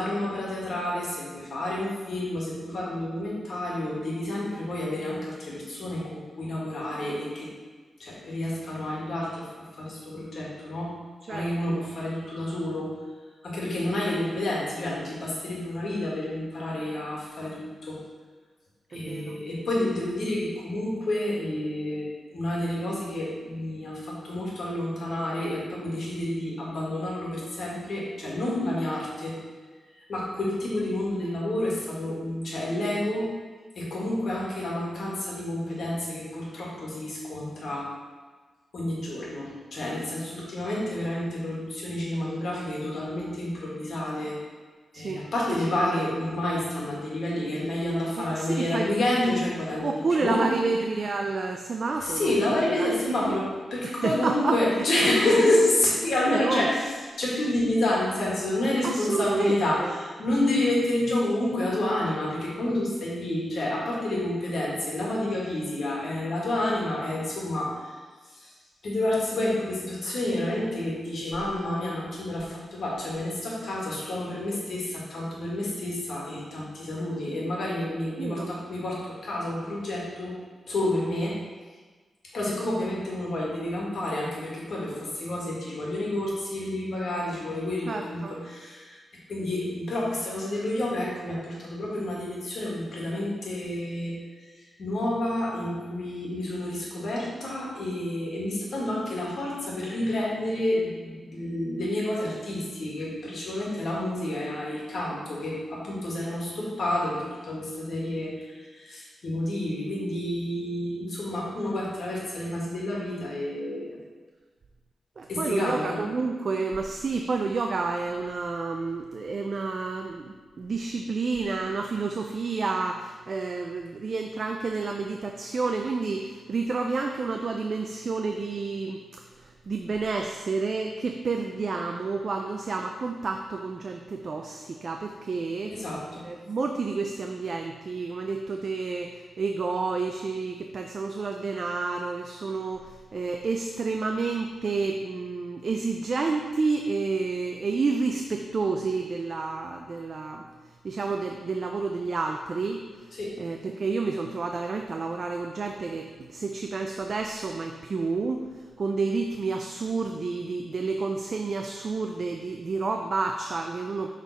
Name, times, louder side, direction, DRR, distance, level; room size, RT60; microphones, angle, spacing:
voice 1, 0.0-7.5 8.0-9.5 9.8-11.0 11.3-12.9 13.4-18.0 18.9-29.3 30.1-33.3 33.7-37.9 38.7-44.4 44.9-50.4 52.0-67.9 68.3-68.5 68.8-80.3 80.7-81.4 82.3-89.0 89.3-94.2 94.6-114.0 115.3-116.0 135.7-136.3 153.2-153.3, left 1 dB, 55° left, -5 dB, 1.7 m, -29 dB
voice 2, 11.3-11.8 18.9-19.4 44.9-45.2 48.2-48.9 49.8-52.9 53.8-54.6 56.2-56.7 58.8-59.9 78.2-78.5 87.9-88.4 115.2-135.8 136.2-150.4 150.8-164.1, right 4 dB, 45° right, 3 dB, 0.3 m, -30 dB
6.1 x 3.8 x 4.1 m, 1.4 s
wide cardioid pair, 120°, 0 cm